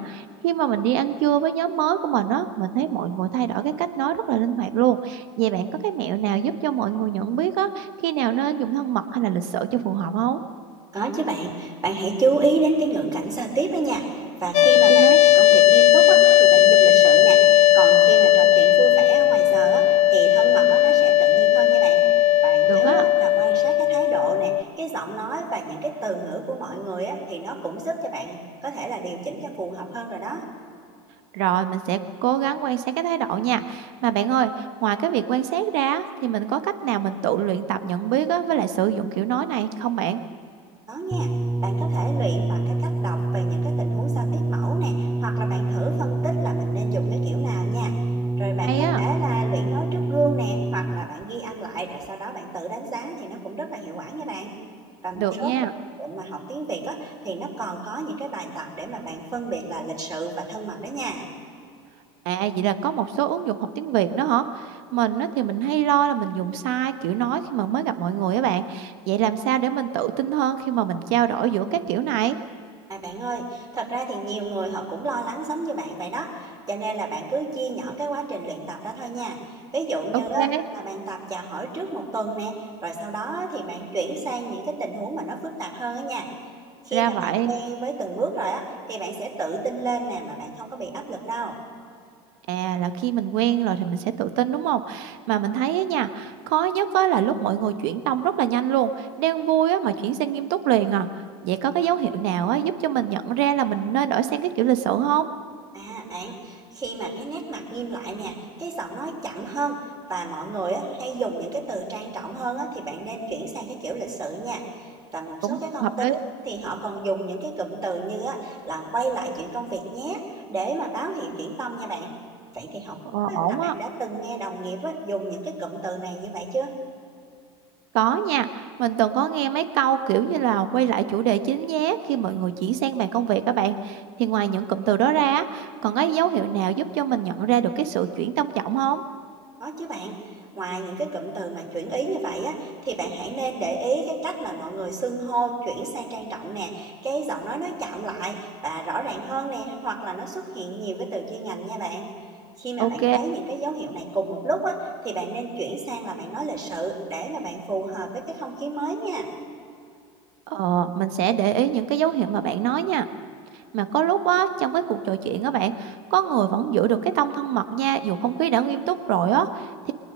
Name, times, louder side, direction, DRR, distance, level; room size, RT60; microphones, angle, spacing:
voice 1, 0.0-10.4 14.9-15.2 22.7-23.1 31.3-40.2 48.6-49.0 55.2-55.7 62.2-72.4 80.3-80.6 86.9-87.5 92.5-101.1 101.4-105.3 115.4-116.2 123.1-123.7 127.9-139.0 152.8-153.2 160.5-163.0 163.7-169.9, right 11 dB, 70° right, 10 dB, 1.3 m, -24 dB
voice 2, 10.9-22.0 22.4-30.4 40.9-41.3 41.6-48.0 48.4-54.5 55.0-55.5 56.0-61.2 72.9-86.3 86.8-91.6 105.7-109.8 110.1-115.9 116.4-122.1 122.5-123.0 123.3-126.7 139.6-140.2 140.5-152.1 152.6-159.3, right 3 dB, 25° right, 2 dB, 4.9 m, -30 dB
sound 1, 14.5-24.6, left 15 dB, 55° left, 0.8 m, -16 dB
sound 2, 41.1-51.2 52.0-52.1, right 2 dB, 10° right, 0.4 m, -25 dB
22.0 x 19.5 x 6.6 m, 2.4 s
hypercardioid pair, 85°, 14 cm